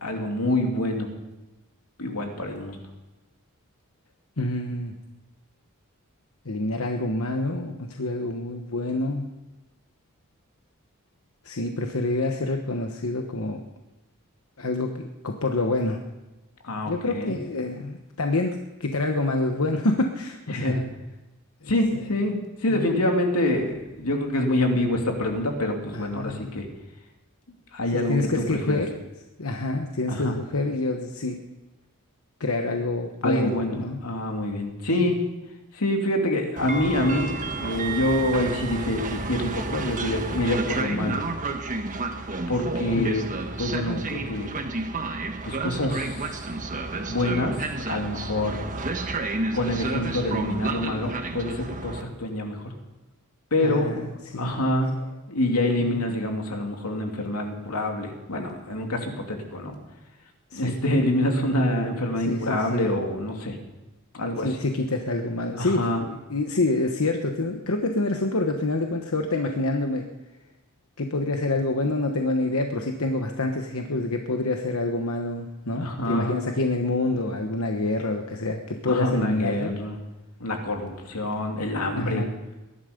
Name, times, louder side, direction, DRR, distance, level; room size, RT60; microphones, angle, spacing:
voice 1, 0.0-1.1 2.0-2.8 16.6-17.4 20.5-20.8 21.7-26.7 27.7-28.8 30.1-30.3 33.2-33.8 34.0-35.2 35.7-41.2 42.5-43.2 43.6-44.5 45.4-46.2 47.1-47.6 47.9-48.6 49.5-52.7 53.5-53.9 54.4-55.0 55.3-59.8 60.5-63.6 64.1-64.5 65.6-66.0 75.8-76.4 78.9-80.0 80.4-82.3, left 1 dB, 90° left, 2 dB, 2.7 m, -26 dB
voice 2, 4.4-5.0 6.4-9.3 11.4-13.6 14.6-16.0 16.9-20.9 21.6-22.0 22.7-22.9 25.9-26.5 28.1-28.9 29.4-31.4 32.4-34.0 42.9-43.2 53.6-54.7 55.8-56.0 60.5-60.8 62.2-62.9 64.4-70.1 71.0-79.8 81.9-82.3, left 2 dB, 70° left, 4 dB, 1.2 m, -27 dB
Train, 36.6-52.0, right 3 dB, 35° right, 1.3 m, -31 dB
20.5 x 11.5 x 5.2 m, 1.1 s
head